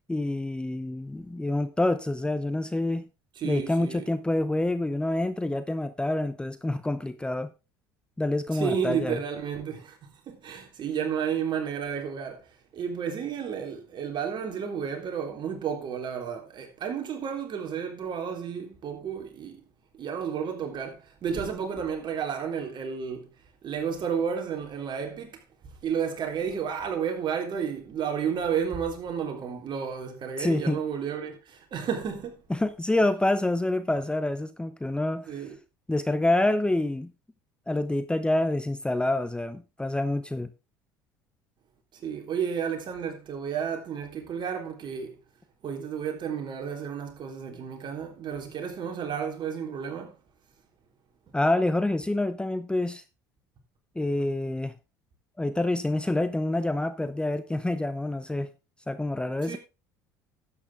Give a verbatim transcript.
y, y un tots, o sea, yo no sé, le Sí, dedican mucho sí. tiempo de juego y uno entra y ya te mataron, entonces como complicado darles como Sí, batalla. literalmente. Sí, ya no hay manera de jugar. Y pues sí, el, el, el Valorant sí lo jugué, pero muy poco, la verdad. Eh, hay muchos juegos que los he probado así poco y, y ya no los vuelvo a tocar. De hecho, hace poco también regalaron el, el Lego Star Wars en, en la Epic y lo descargué y dije, ah, lo voy a jugar y todo. Y lo abrí una vez nomás cuando lo, com- lo descargué y ya no lo Sí, volví a abrir. sí, o pasa, suele pasar, a veces como que uno Sí, descarga algo y a los días ya desinstalado, o sea, pasa mucho. sí. Oye, Alexander, te voy a tener que colgar porque ahorita te voy a terminar de hacer unas cosas aquí en mi casa. Pero si quieres podemos hablar después sin problema. Ah, vale, Jorge, sí, no, yo también pues, eh, ahorita revisé mi celular y tengo una llamada perdida, a ver quién me llamó, no sé, está como raro Sí, eso.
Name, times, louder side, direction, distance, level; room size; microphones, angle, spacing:
voice 1, 0.1-3.0 3.4-7.5 8.2-9.2 30.4-30.8 32.5-35.3 35.9-37.1 37.7-40.5 51.3-53.0 54.0-54.7 55.4-58.5 58.9-59.6, left 2 dB, 10° left, 0.8 m, -27 dB
voice 2, 3.4-4.1 8.5-10.0 10.3-12.4 12.7-19.6 20.0-23.3 23.6-25.4 25.8-32.4 35.3-35.6 41.9-45.2 45.6-50.2 59.4-59.6, right 7 dB, 50° right, 3.5 m, -32 dB
11.5 x 8.6 x 3.5 m
hypercardioid pair, 75°, 10 cm